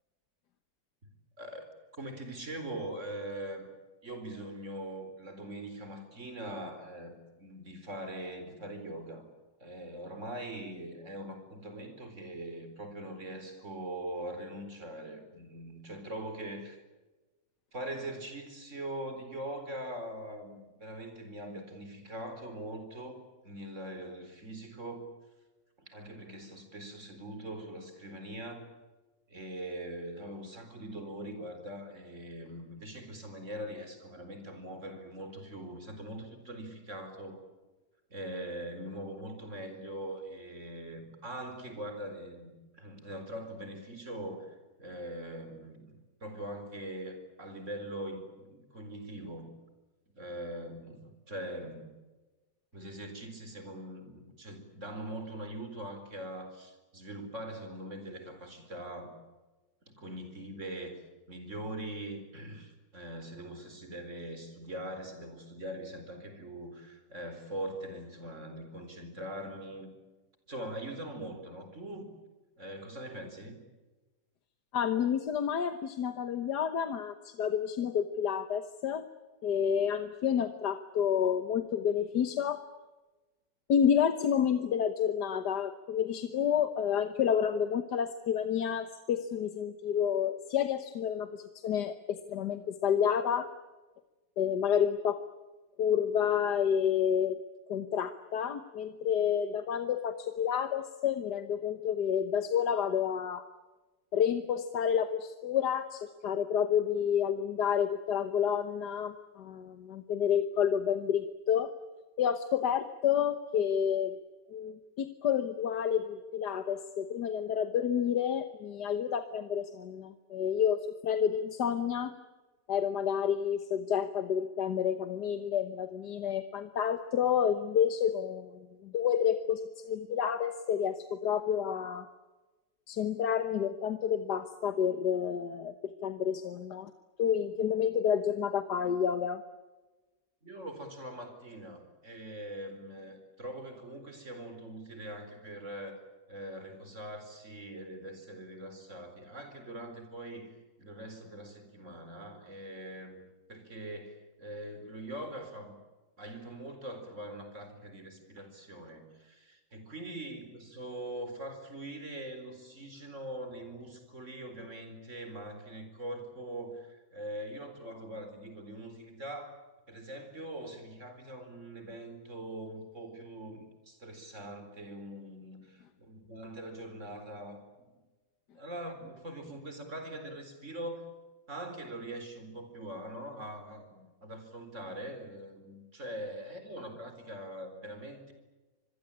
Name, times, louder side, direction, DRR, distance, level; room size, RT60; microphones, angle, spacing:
voice 1, 1.4-3.7 4.0-9.3 9.6-16.8 17.7-25.1 25.8-28.7 29.3-37.4 38.1-49.5 50.2-51.9 52.7-59.2 59.8-61.0 61.3-69.9 70.5-72.1 72.6-73.6 140.4-146.0 146.3-155.8 156.2-169.6 169.9-177.6 178.5-181.1 181.5-188.3, right 1 dB, 45° right, 7 dB, 4.5 m, -42 dB
voice 2, 74.7-79.0 79.4-82.6 83.7-93.5 94.4-95.2 95.8-97.4 97.7-103.4 104.1-111.7 112.2-114.2 114.5-122.1 122.7-132.1 132.9-136.9 137.2-139.4, left 8 dB, 70° left, 10 dB, 1.7 m, -29 dB
26.0 x 21.5 x 8.8 m, 1.2 s
omnidirectional pair, 1.8 m